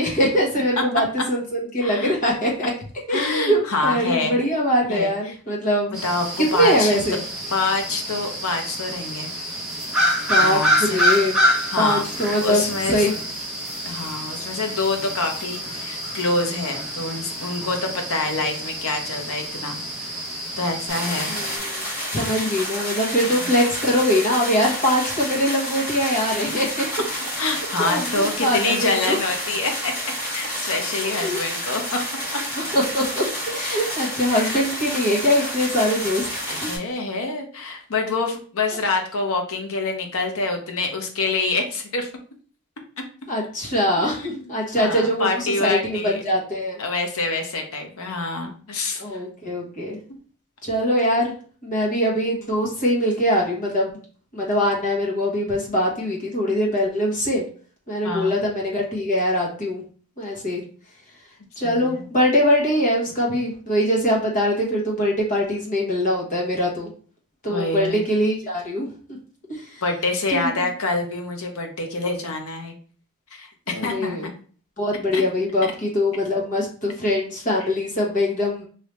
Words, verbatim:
ऐसे मेरे को बातें सुन सुन के लग रहा है। हाँ है, बढ़िया बात है यार। मतलब बताओ कितने हैं वैसे? पाँच तो पाँच तो रहेंगे। पाँच पाँच तो मतलब सही। हाँ उसमें से दो तो काफ़ी क्लोज है, तो उन, उनको तो पता है लाइफ में क्या चलता है इतना, तो ऐसा है। समझ गई ना, मतलब फिर तो फ्लेक्स करोगे ना अब यार, पाँच तो मेरे लंगोटियाँ यार है। हाँ तो कितनी जलन होती है स्पेशली हस्बैंड को। अच्छा हस्बैंड के लिए क्या इतने सारे दोस्त है? है बट वो बस रात को वॉकिंग के लिए निकलते हैं, उतने उसके लिए ही है सिर्फ। अच्छा अच्छा अच्छा, जो पार्टी सोसाइटी में बन जाते हैं वैसे वैसे टाइप। हाँ ओके ओके, चलो यार मैं भी अभी दोस्त से ही मिलके आ रही हूँ। मतलब मतलब आना है मेरे को, अभी बस बात ही हुई थी थोड़ी देर पहले उससे, मैंने बोला हाँ था, मैंने कहा ठीक है यार आती हूँ ऐसे। सही चलो है। बर्थडे बर्थडे ही है उसका भी, वही जैसे आप बता रहे थे, फिर तो बर्थडे पार्टीज में ही मिलना होता है मेरा तो तो वही बर्थडे वही के लिए ही जा रही हूँ। बर्थडे से याद ठीक है। है, कल भी मुझे बर्थडे के लिए जाना है। अरे बहुत बढ़िया भाई, बाप की तो मतलब मस्त फ्रेंड्स फैमिली सब एकदम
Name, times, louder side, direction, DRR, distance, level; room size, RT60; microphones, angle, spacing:
voice 1, 0.0-2.7 3.1-6.0 6.4-7.2 10.3-11.3 11.8-12.6 12.9-13.1 21.2-21.8 22.1-26.8 27.8-28.1 28.4-29.2 31.0-31.4 32.5-36.3 36.6-36.7 43.3-46.8 49.0-50.0 50.6-51.3 51.6-53.9 54.3-57.4 57.9-59.8 60.2-60.6 61.6-66.9 67.4-68.9 69.5-69.8 70.3-70.5 73.7-74.3 74.8-78.7, equal, 35° left, -3 dB, 1.1 m, -22 dB
voice 2, 1.8-2.1 3.1-4.4 4.9-5.1 6.0-7.0 7.5-9.3 10.4-11.0 11.7-12.0 12.4-13.1 13.9-20.2 20.6-21.3 23.2-23.5 27.4-29.9 30.3-32.0 34.3-34.6 36.5-42.1 44.0-44.5 44.8-46.2 46.8-49.2 58.0-58.3 61.6-62.0 67.5-68.0 69.8-72.7 73.3-74.3 75.1-75.2, left 3 dB, 75° left, 4 dB, 0.8 m, -26 dB
sound 1, 5.9-21.6, equal, 5° right, 0.7 m, -27 dB
sound 2, 20.9-36.8, equal, 60° left, 1.8 m, -29 dB
3.3 x 2.7 x 3.0 m, 0.43 s
head